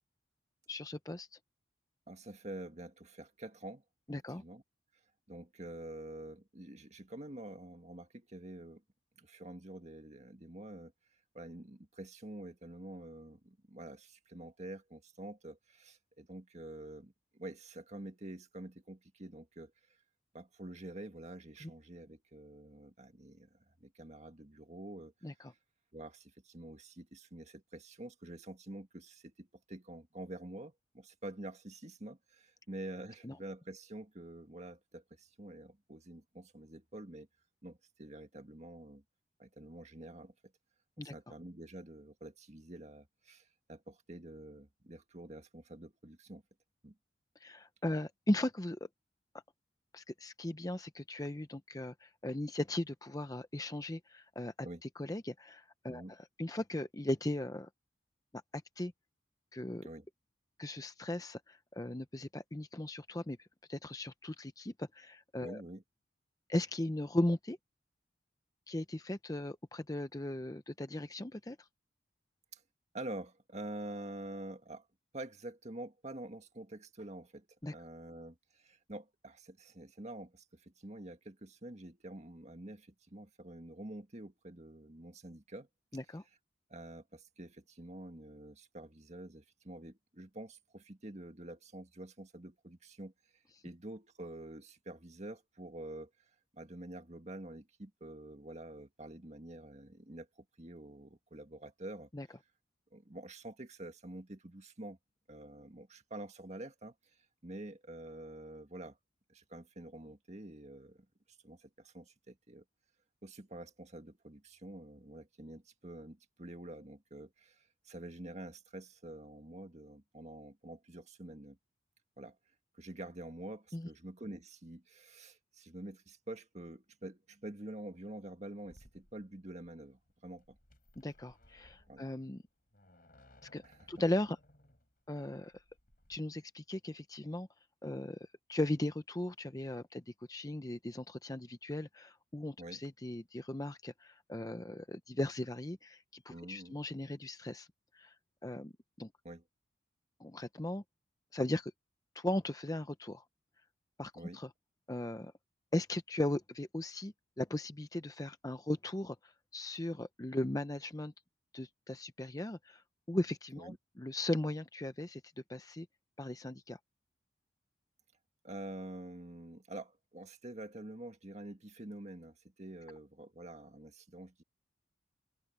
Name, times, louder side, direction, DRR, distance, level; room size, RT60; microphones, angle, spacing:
voice 1, 0.7-1.3 4.1-4.4 21.6-21.7 25.2-25.5 33.2-33.3 41.0-41.1 47.4-48.8 49.9-56.0 56.4-57.7 58.5-58.9 59.5-59.9 60.6-65.6 66.5-67.6 68.7-71.6 77.6-77.7 85.9-86.2 102.1-102.3 123.7-123.9 131.0-132.4 133.5-133.6 133.9-134.4 135.1-135.5 136.1-137.5 137.8-140.0 140.3-147.7 147.9-148.1 148.4-148.7 149.0-149.1 150.2-150.8 151.3-151.7 152.1-153.2 154.0-154.5 154.9-155.3 155.7-161.1 161.5-162.8 163.1-165.2 165.5-165.9 166.2-166.8, left 1 dB, 20° left, 0.7 m, -37 dB
voice 2, 2.1-3.8 4.3-4.6 5.3-8.8 9.2-10.9 11.3-19.7 20.3-25.1 25.4-25.6 25.9-37.3 37.6-39.0 39.4-40.3 41.0-46.4 46.8-46.9 47.9-48.0 54.6-54.8 55.9-56.2 59.8-60.1 65.4-65.8 72.5-72.6 72.9-74.9 75.1-85.7 86.7-96.1 96.5-100.3 100.6-102.1 102.9-105.0 105.3-106.9 107.4-109.0 109.3-111.1 111.4-112.6 113.2-121.6 122.2-122.4 122.7-130.6 131.9-132.1 133.6-133.9 142.6-142.8 146.3-146.8 149.2-149.4 154.2-154.4 163.6-163.8 168.4-174.4, right 1 dB, 35° right, 1.9 m, -48 dB
sound 1, 128.6-136.2, left 1 dB, 45° left, 6.1 m, -64 dB
open air
head